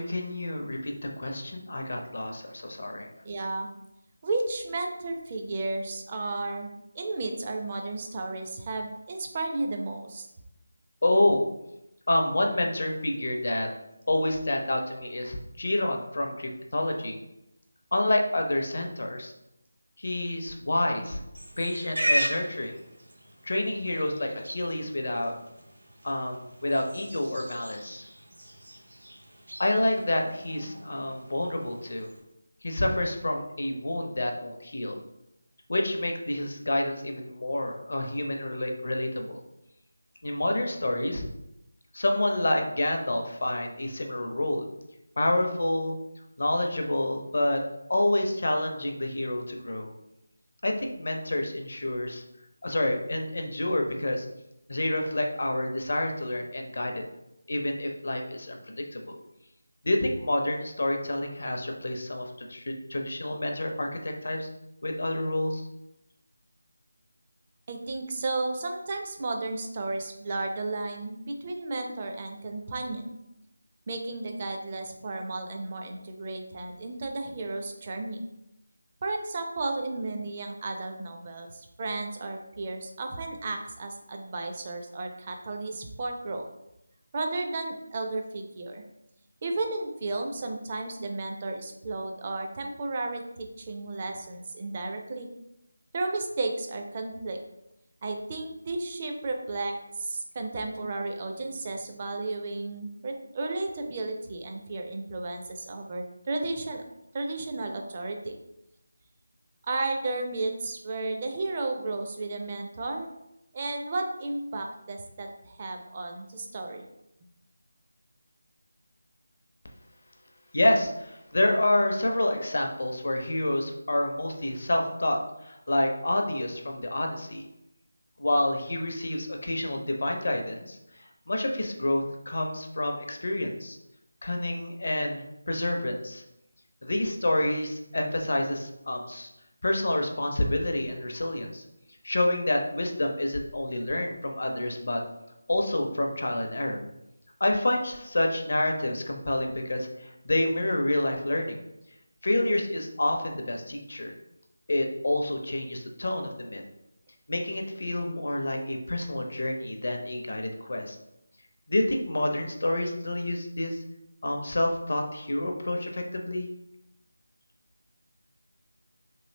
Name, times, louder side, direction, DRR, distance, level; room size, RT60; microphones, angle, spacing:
voice 1, 0.0-3.1 11.0-11.5 12.1-13.7 14.1-17.2 17.9-19.3 20.0-21.2 21.6-22.8 23.4-25.3 26.0-28.0 29.6-32.1 32.6-35.0 35.7-39.4 40.2-41.2 41.9-44.6 45.2-45.9 46.4-47.6 47.9-49.9 50.6-52.2 52.6-54.3 54.7-57.0 57.5-59.0 59.8-64.5 64.8-65.7 120.5-127.4 128.2-130.8 131.3-133.8 134.2-136.2 136.8-139.3 139.6-141.6 142.0-145.0 145.5-146.8 147.4-151.6 152.2-154.1 154.7-156.6 157.3-161.0 161.7-163.8 164.2-166.5, left 1 dB, 55° left, 3 dB, 0.5 m, -28 dB
voice 2, 3.2-3.7 4.2-10.3 67.7-73.0 73.9-78.2 79.0-86.4 87.1-88.8 89.4-95.3 95.9-97.4 98.0-106.8 107.1-108.4 109.7-113.1 113.5-116.8, right 2 dB, 30° right, 3 dB, 0.4 m, -33 dB
Livestock farm animals working animals, 21.3-32.2, equal, 80° right, 0.6 m, -36 dB
3.1 x 2.6 x 3.0 m, 0.86 s
figure-of-eight pair, 160°, 0 cm